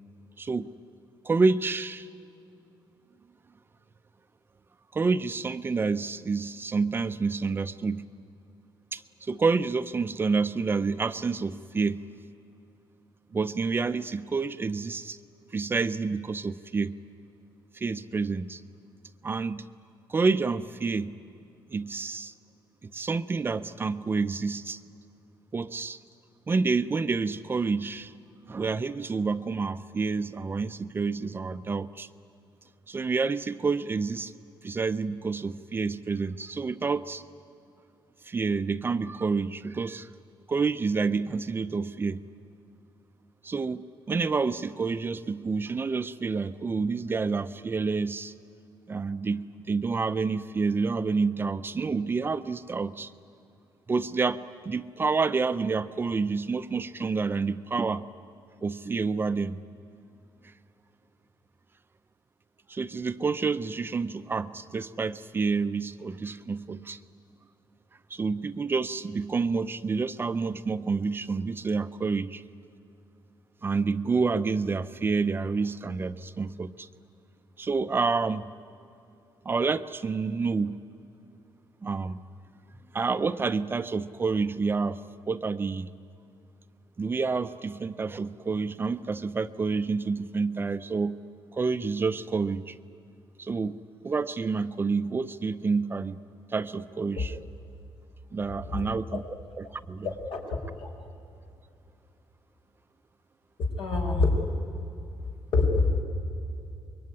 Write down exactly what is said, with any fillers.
So courage courage is something that is, is sometimes misunderstood. So courage is often misunderstood as the absence of fear, but in reality, courage exists precisely because of fear. Fear is present, and courage and fear, it's it's something that can coexist. But when there when there is courage, we are able to overcome our fears, our insecurities, our doubts. So in reality, courage exists precisely because of fear is present. So without fear, there can't be courage because courage is like the antidote of fear. So whenever we see courageous people, we should not just feel like, oh, these guys are fearless and they, they don't have any fears, they don't have any doubts. No, they have these doubts. But their, the power they have in their courage is much more stronger than the power of fear over them. So it is the conscious decision to act despite fear, risk, or discomfort. So people just become much, they just have much more conviction due to their courage and they go against their fear, their risk, and their discomfort. So um, I would like to know um, uh, what are the types of courage we have? What are the do we have different types of courage? Can we classify courage into different types, or courage is just courage? So over to you, my colleague. What do you think are the types of courage that and how we can classify courage? Um,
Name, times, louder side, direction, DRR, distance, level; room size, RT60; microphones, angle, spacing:
voice 1, 0.4-0.7 1.2-2.1 4.9-8.0 8.9-12.0 13.3-15.2 15.5-17.0 17.7-18.6 19.2-19.7 20.1-21.1 21.7-22.3 22.8-24.8 25.5-26.0 26.5-28.1 28.5-32.1 32.9-34.3 34.6-37.2 38.2-40.1 40.5-42.2 43.4-48.3 48.9-53.1 53.9-58.1 58.6-59.6 60.4-60.5 62.7-67.0 68.1-72.4 73.6-76.9 77.6-78.5 79.4-80.8 81.8-82.2 82.9-85.0 85.3-85.9 87.0-91.2 91.5-92.8 93.4-93.8 94.0-96.2 96.5-97.4 98.3-99.2 99.6-100.1, right 4 dB, 25° right, 12 dB, 0.6 m, -28 dB
voice 2, 100.3-100.9 103.8-104.4 105.5-106.0, left 3 dB, 75° left, 2 dB, 5.3 m, -25 dB
25.5 x 22.5 x 9.8 m, 2.6 s
cardioid pair, 145°, 9 cm